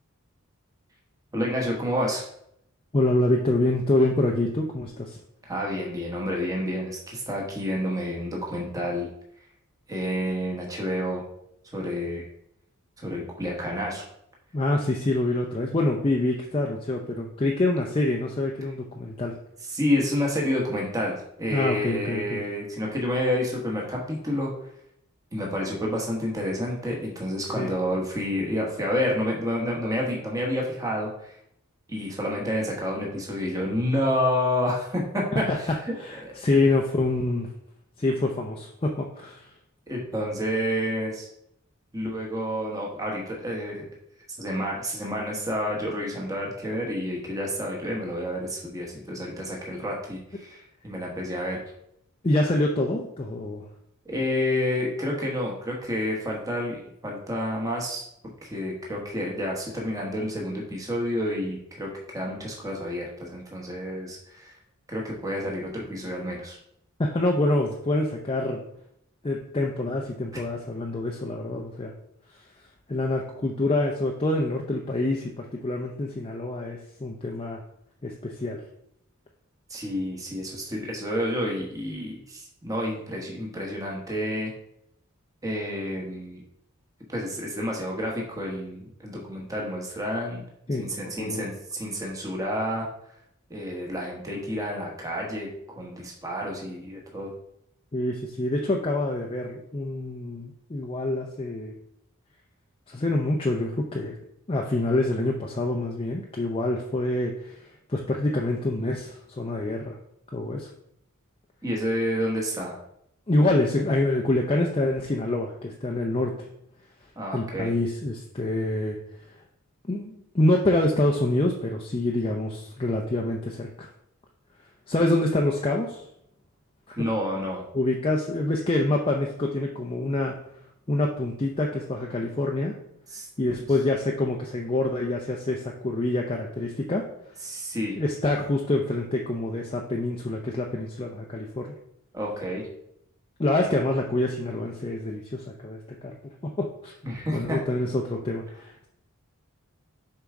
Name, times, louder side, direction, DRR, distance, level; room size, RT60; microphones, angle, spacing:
voice 1, 1.3-2.2 5.5-9.1 9.9-11.2 11.7-12.3 13.0-14.0 19.6-24.5 25.3-31.3 31.9-35.9 36.2-36.6 39.9-41.3 41.9-43.8 44.4-51.6 54.0-58.0 58.4-64.5 64.9-66.6 79.7-84.5 85.4-86.4 87.1-90.4 90.8-92.9 93.5-95.5 95.7-97.3 111.6-112.8 117.2-117.7 127.0-127.6 133.1-133.3 137.4-138.0 142.1-142.6 147.0-147.6, equal, 15° right, -2 dB, 1.3 m, -29 dB
voice 2, 2.9-5.2 14.5-19.3 21.5-22.4 27.6-27.7 35.3-35.6 36.0-37.5 38.0-39.4 52.2-53.6 67.0-68.6 69.2-71.9 72.9-77.6 78.0-78.6 90.7-91.4 97.9-101.7 102.9-104.2 104.5-107.5 107.9-110.0 110.3-110.7 113.3-116.3 117.3-119.0 119.9-123.9 124.9-126.0 126.9-127.1 127.7-130.4 130.9-132.7 133.4-137.1 138.0-141.7 143.4-146.9 147.3-148.9, left 2 dB, 25° left, 0 dB, 0.5 m, -26 dB
7.0 x 4.7 x 3.6 m, 0.74 s
head